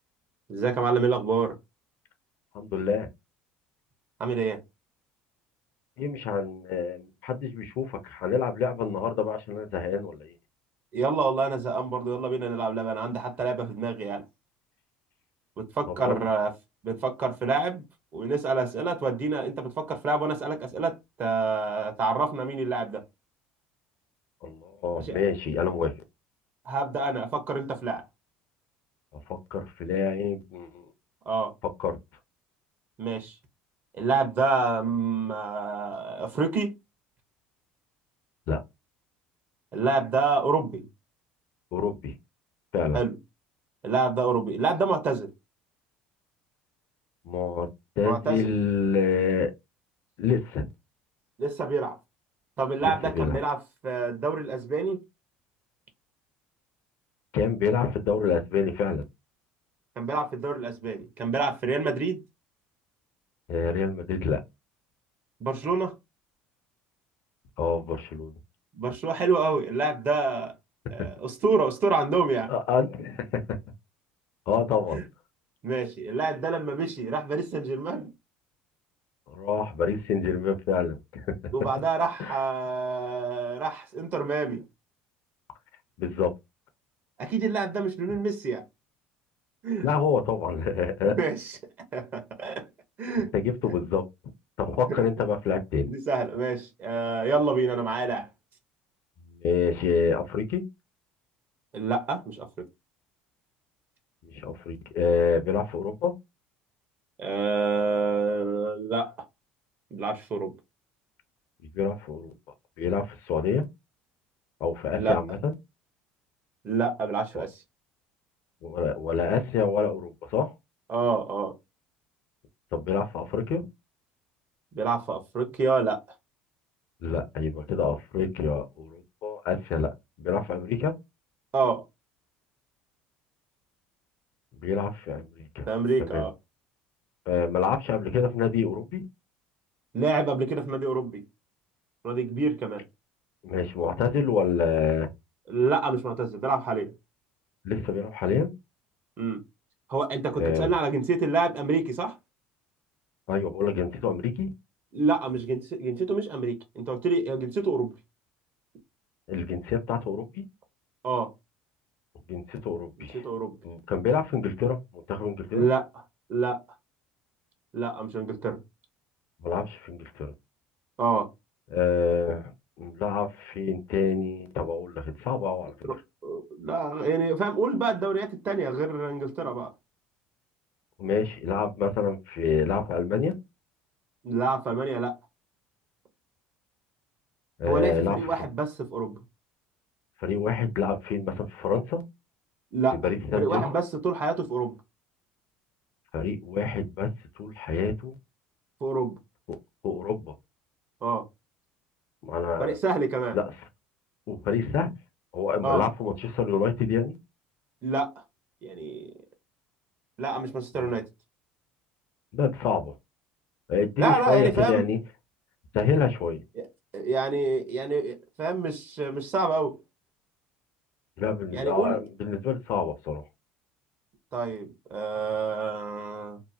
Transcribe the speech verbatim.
ازيك يا معلم؟ ايه الاخبار؟ الحمد لله. عامل ايه؟ ايه مش هن آه، محدش بيشوفك، هنلعب لعبة النهاردة بقى عشان انا زهقان ولا ايه؟ يلا والله انا زهقان برضه، يلا بينا نلعب لعبه. انا عندي حتى لعبه في دماغي يعني. طب بتفكر يلا. بتفكر في لاعب ونسال اسئله تودينا. انت بتفكر في لاعب وانا اسالك اسئله ت- تعرفنا مين اللاعب ده. الله ماشي. ماشي، انا موافق. هبدا انا افكر، انت في لاعب. افكر في لاعب. م- اه فكرت. ماشي. اللاعب ده م- آه، افريقي. لا. اللاعب ده اوروبي. اوروبي فعلا. حلو. اللاعب ده اوروبي. اللاعب ده معتزل. معتزل. معتزل. آه، لسه. لسه بيلعب. طب اللاعب ده لسه كان بيلعب. بيلعب في الدوري الاسباني. كان بيلعب في الدوري الاسباني فعلا. كان بيلعب في الدوري الاسباني. كان بيلعب في ريال مدريد. آه، ريال مدريد لا. برشلونة. اه برشلونة. برشلونة حلو قوي اللاعب ده. آه، اسطورة اسطورة عندهم يعني. اه آه. آه، طبعا. ماشي. اللاعب ده لما مشي راح باريس سان جيرمان. راح باريس سان جيرمان فعلا. وبعدها راح آه، راح انتر ميامي. بالظبط. اكيد اللاعب ده مش ليونيل ميسي يعني. لا هو طبعا. ماشي. انت جبته بالظبط. طب فكر انت بقى في لاعب تاني. دي سهلة. ماشي آه، يلا بينا، انا معايا لاعب. ماشي افريقي. لا مش افريقي. مش افريقي، آه بيلعب في اوروبا. آه لا، ما بيلعبش في اوروبا. مش بيلعب في اوروبا، بيلعب في السعوديه او في اسيا لا عامه. لا، ما بيلعبش في و- اسيا. ولا ولا اسيا ولا اوروبا صح. اه اه. طب بيلعب في افريقيا. بيلعب في افريقيا. لا. لا يبقى كده افريقيا اوروبا اسيا لا. بيلعب في امريكا. اه. بيلعب في في امريكا امريكا تمام. اه. آه ما لعبش قبل كده في نادي اوروبي. لاعب قبل كده في نادي اوروبي، نادي كبير كمان. ماشي معتزل ولا. لا مش معتزل، بيلعب حاليا. لسه بيلعب حاليا. امم هو انت كنت آه بتسالني على جنسيه اللاعب امريكي صح؟ ايوه بقول لك جنسيته امريكي. لا مش جنس... جنسيته مش امريكي، انت قلت لي جنسيته اوروبي. الجنسيه بتاعته اوروبي. اه. جنسيته اوروبي. جنسيته اوروبي. كان بيلعب في انجلترا، منتخب انجلترا. لا لا لا مش انجلترا. ما لعبش في انجلترا. اه. آه لعب فين تاني؟ طب اقول لك دي صعبه قوي على فكره. لا يعني فاهم، قول بقى الدوريات التانية غير انجلترا بقى. ماشي لعب مثلا في لعب في المانيا. لا في المانيا لا. هو لعب آه في لعب فريق في ف- واحد بس في اوروبا. فريق واحد. لعب فين مثلا في فرنسا. في لا باريس سان فريق واحد جيرمان. بس طول حياته في اوروبا. فريق واحد بس طول حياته. في اوروبا. في في اوروبا. اه. ما فريق انا. سهل كمان. لا. وفريق سهل. هو لعب اه. في مانشستر يونايتد يعني. لا يعني، لا مش مانشستر يونايتد. ده صعبه. اديني لا لا شويه يعني كده فاهم. يعني. سهلها شويه. يعني يعني فاهم، مش مش صعب قوي. لا بالنسبه يعني آه، قول. بالنسبه لي صعبه بصراحه. طيب آه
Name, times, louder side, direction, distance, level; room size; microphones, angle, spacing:
voice 1, 0.5-1.5 4.2-4.6 10.9-14.2 15.6-16.5 16.8-17.8 18.1-23.0 25.0-25.2 26.6-28.0 31.3-31.5 33.0-33.3 34.0-36.7 39.7-40.8 42.9-43.1 43.8-45.3 48.0-48.5 51.4-52.0 52.6-55.0 60.0-62.2 65.4-65.9 68.7-70.5 70.9-72.5 74.9-75.0 75.6-78.1 81.5-84.6 87.2-88.6 89.6-89.9 91.0-91.6 91.9-92.7 93.0-93.3 94.9-95.0 95.9-98.3 101.7-102.7 107.2-109.1 109.9-110.5 114.9-115.2 116.6-117.5 120.9-121.5 124.7-126.0 131.5-131.8 135.7-136.3 139.9-141.2 142.0-142.8 145.5-146.9 149.2-149.4 149.9-152.1 154.9-157.9 161.0-161.3 163.1-163.6 165.5-165.9 166.3-166.6 167.7-168.6 171.0-171.3 175.8-175.9 176.2-179.7 184.2-185.1 187.7-189.1 192.7-193.0 193.3-194.8 198.8-199.2 201.0-201.2 202.6-203.4 205.6-205.8 207.8-208.1 208.6-209.1 210.2-211.0 214.0-214.8 216.6-216.7 216.9-219.8 221.5-222.0 224.3-226.4, right 4 dB, 45° right, 0.9 m, -27 dB
voice 2, 2.5-3.1 6.0-10.3 15.9-16.2 24.4-25.9 29.5-30.7 31.8-32.0 38.5-38.6 41.7-42.1 42.7-43.0 47.3-47.7 48.0-49.5 50.2-50.7 52.8-53.4 57.3-59.0 63.5-64.4 67.6-68.3 71.0-71.1 72.5-73.6 74.5-75.0 79.3-81.3 82.2-82.4 86.0-86.3 89.8-91.2 93.3-94.1 94.6-95.9 99.3-100.6 104.2-106.1 111.7-112.3 112.8-113.7 114.6-115.5 118.6-120.5 122.7-123.7 127.0-129.9 130.2-130.9 134.6-135.7 136.0-136.2 137.3-139.0 143.4-145.1 147.6-148.5 150.3-150.7 153.3-154.5 159.3-160.4 162.3-163.2 163.6-165.7 169.4-170.3 171.7-172.5 172.8-175.7 181.0-183.3 187.6-188.2 190.2-192.0 193.0-193.8 196.1-197.1 197.4-198.1 199.8-200.3 202.2-202.8 203.3-203.4 204.3-204.9 205.3-207.2 210.8-211.0 212.3-212.9 213.7-215.0 215.7-216.4 221.2-223.2, left 6 dB, 65° left, 0.6 m, -27 dB
2.9 x 2.1 x 2.7 m
hypercardioid pair, 75°, 5 cm